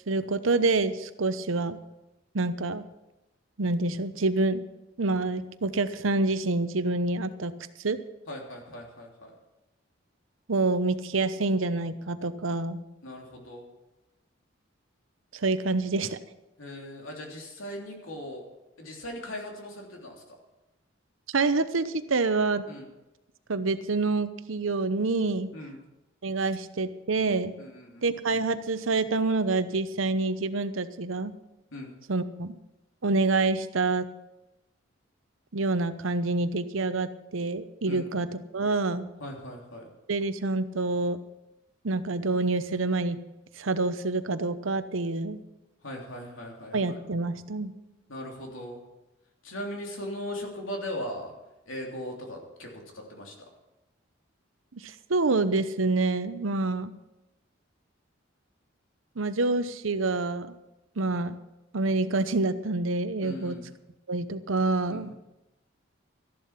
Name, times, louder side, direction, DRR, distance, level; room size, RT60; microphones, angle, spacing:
voice 1, 0.1-1.8 2.3-2.8 3.6-4.6 5.0-7.5 7.8-8.0 10.5-12.8 15.3-16.2 21.3-22.6 23.5-25.5 26.2-27.5 28.0-31.3 32.1-32.6 33.0-34.1 35.5-38.3 38.5-39.1 40.1-41.2 41.8-43.2 43.6-45.4 46.7-47.7 54.8-56.9 59.2-60.5 61.0-61.4 61.7-63.6 64.1-65.1, right 3 dB, 85° right, 12 dB, 0.8 m, -27 dB
voice 2, 8.3-9.3 13.0-13.7 16.6-18.4 18.8-20.4 22.7-22.9 25.5-25.8 27.6-28.1 31.7-32.0 37.9-38.1 39.2-39.9 45.8-47.0 48.1-48.8 49.4-51.3 51.6-53.3 63.2-63.7 64.9-65.1, left 1 dB, 90° left, 0 dB, 3.2 m, -39 dB
13.5 x 11.0 x 5.8 m, 0.98 s
head